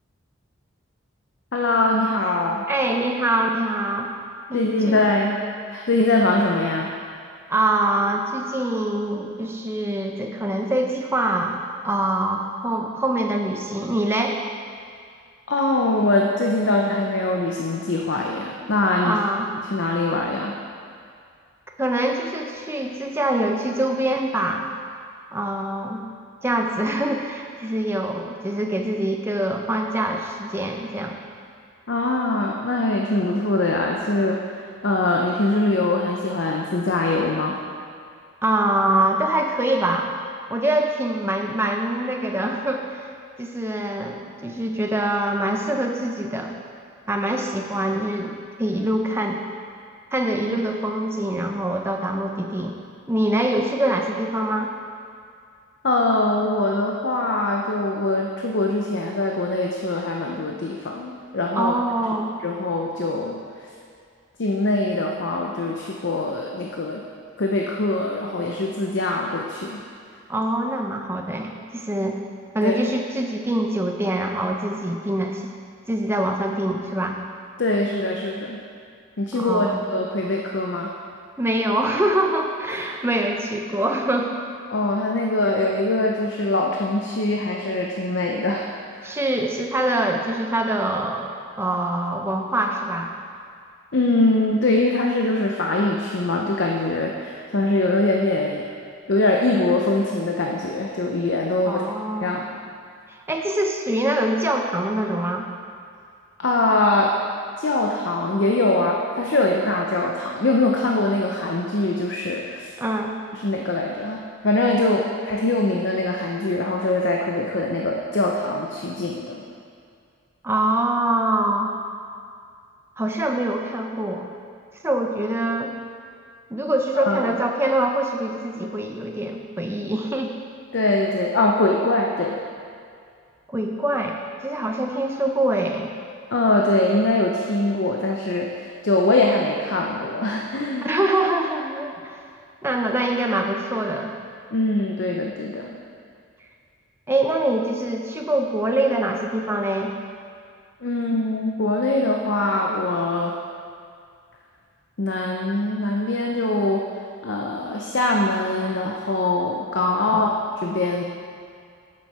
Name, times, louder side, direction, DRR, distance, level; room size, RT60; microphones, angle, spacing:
voice 1, 1.5-2.7 4.5-5.4 5.7-6.9 15.5-19.2 19.7-20.6 31.9-37.6 50.5-50.6 55.8-61.7 62.4-63.7 64.4-67.0 67.4-69.8 72.6-72.7 77.6-78.6 79.2-80.9 84.7-89.2 93.9-98.7 99.1-101.8 102.2-102.6 106.4-107.1 107.6-112.7 113.3-119.4 126.9-127.3 130.7-132.4 136.3-140.9 144.5-145.8 150.8-153.3 155.0-156.8 157.2-161.0, left 2 dB, 60° left, 0 dB, 0.6 m, -22 dB
voice 2, 2.7-4.1 4.5-5.0 7.5-14.4 19.0-19.5 21.8-24.7 25.3-26.0 26.4-31.2 38.4-40.1 40.5-43.1 43.4-46.6 47.1-49.4 50.1-52.8 53.1-54.7 61.6-62.3 70.3-72.2 72.5-75.4 75.9-77.2 79.3-79.8 81.4-84.4 89.0-91.3 91.6-93.1 101.7-102.3 103.1-105.5 112.8-113.1 120.4-121.7 123.0-124.3 124.8-125.7 126.5-130.3 133.5-134.2 134.4-135.9 140.8-142.2 142.6-144.1 147.1-149.9 160.1-160.3, right 1 dB, 10° right, 2 dB, 0.6 m, -24 dB
8.9 x 7.6 x 4.3 m, 2.3 s
head